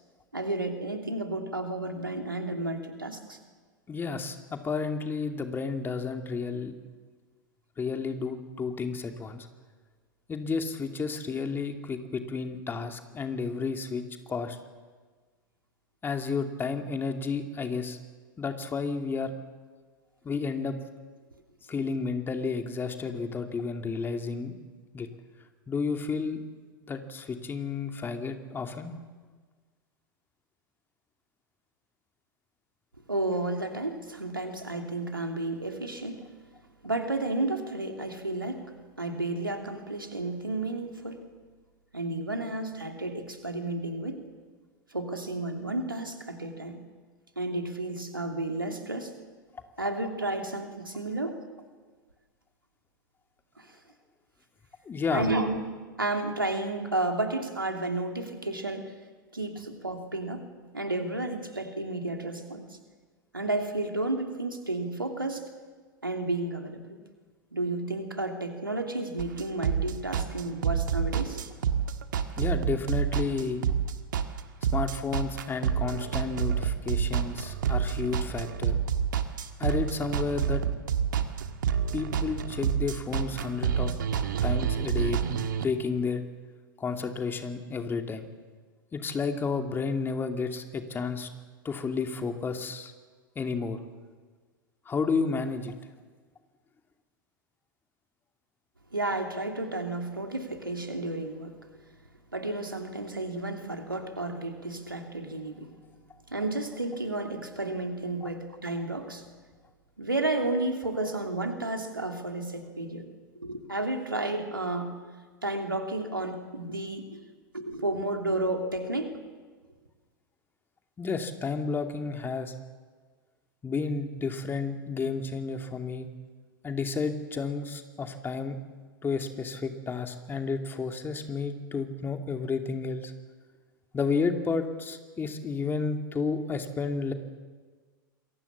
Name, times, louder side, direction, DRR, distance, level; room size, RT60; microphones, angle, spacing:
voice 1, 0.3-3.4 33.1-36.3 36.8-38.7 39.0-41.2 41.9-44.2 44.9-46.8 47.4-49.1 49.8-51.4 53.6-53.7 55.1-55.6 56.0-58.9 59.3-60.4 60.7-62.7 63.3-65.4 66.0-67.0 67.5-71.4 98.9-101.6 102.3-105.7 106.3-109.2 110.0-113.1 113.3-114.9 115.4-117.2 117.5-119.2, right 2 dB, 85° right, 4 dB, 3.0 m, -32 dB
voice 2, 3.9-6.7 7.8-9.5 10.3-14.6 16.0-18.0 18.4-19.3 20.2-20.7 21.7-24.5 24.9-25.1 25.7-26.4 26.9-28.9 54.8-55.3 72.4-73.6 74.7-78.8 79.6-80.6 81.9-83.9 84.4-86.2 86.8-88.3 88.9-91.3 91.6-92.9 93.4-93.8 94.9-95.7 121.0-122.5 123.6-126.1 126.6-128.6 129.0-133.1 133.9-137.1, left 4 dB, 20° left, 5 dB, 2.5 m, -31 dB
sound 1, 69.2-85.7, right 8 dB, 65° right, 1.8 m, -28 dB
28.0 x 23.0 x 7.2 m, 1.5 s
figure-of-eight pair, 90°, 11 cm